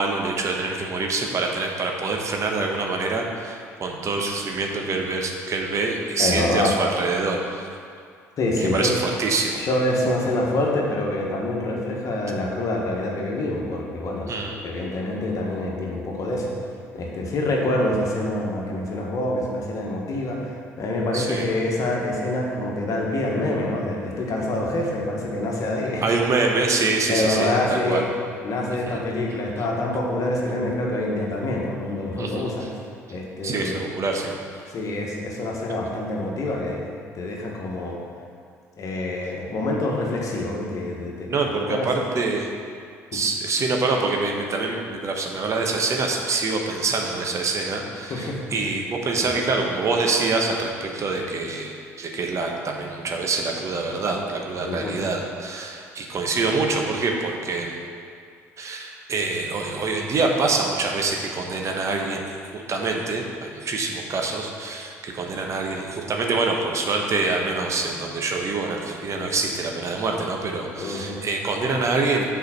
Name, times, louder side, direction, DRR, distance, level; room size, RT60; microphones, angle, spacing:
voice 1, 0.0-7.7 8.6-9.6 14.3-14.6 21.1-21.5 26.0-28.1 28.9-29.0 32.2-32.7 33.4-34.4 41.3-42.5 43.1-57.8 58.6-72.2, right 3 dB, 40° right, 1 dB, 1.1 m, -25 dB
voice 2, 6.2-6.7 8.4-8.9 9.6-14.3 14.6-16.5 16.9-26.0 27.1-28.1 28.4-32.7 33.1-33.8 34.7-38.0 38.8-41.3 41.5-41.9 48.1-48.4 49.2-49.3 54.6-55.0 70.8-71.2, left 1 dB, 50° left, -1 dB, 1.5 m, -26 dB
6.6 x 4.9 x 5.9 m, 2.3 s
hypercardioid pair, 55°, 8 cm